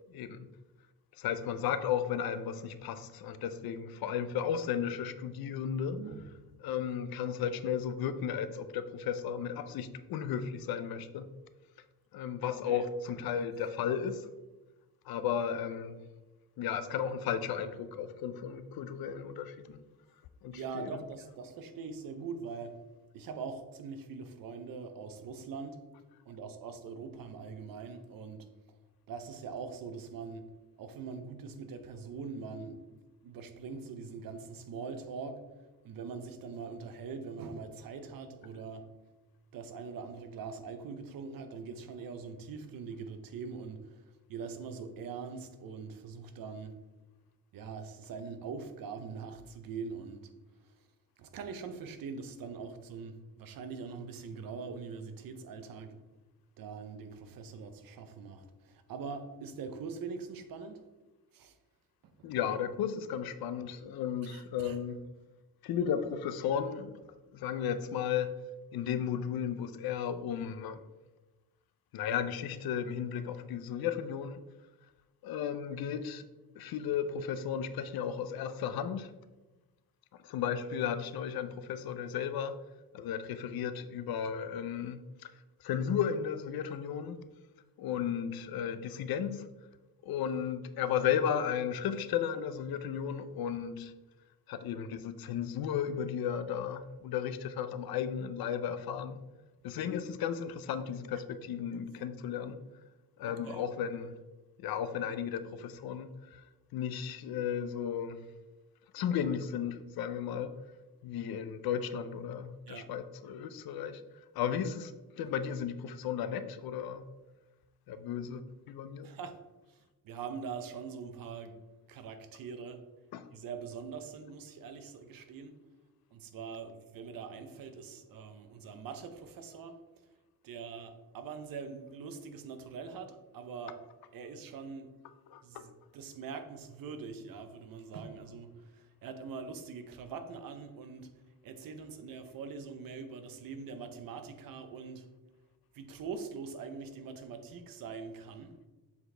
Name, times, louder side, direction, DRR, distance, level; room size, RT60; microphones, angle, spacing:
voice 1, 1.2-6.0 6.6-11.3 12.1-14.3 15.1-16.0 16.6-19.8 20.4-21.0 62.2-65.0 65.6-67.0 67.3-68.4 68.7-70.8 71.9-74.4 75.2-76.2 76.6-79.1 80.2-82.6 82.9-85.3 85.6-87.2 87.8-89.5 90.0-93.9 94.5-99.2 99.6-102.6 103.2-104.1 104.6-106.4 106.7-108.2 108.9-110.6 111.0-114.0 114.4-117.1 117.9-119.1 123.1-123.3 135.3-135.6, left 8 dB, 80° left, 12 dB, 0.5 m, -34 dB
voice 2, 6.0-6.3 12.7-12.8 20.5-22.8 23.1-25.8 26.3-28.5 29.1-30.5 30.8-35.4 35.8-38.8 39.5-46.7 47.5-50.3 51.2-55.9 56.6-60.8 61.3-61.5 62.2-62.3 64.2-64.8 103.3-103.6 112.7-112.9 119.0-119.4 119.7-119.8 120.0-121.6 121.9-122.8 123.3-125.6 126.1-129.8 130.4-133.8 134.1-134.9 135.4-141.1 141.4-145.1 145.7-148.6, right 5 dB, 70° right, 9 dB, 0.7 m, -43 dB
7.1 x 4.1 x 3.3 m, 1.1 s
wide cardioid pair, 170°, 36 cm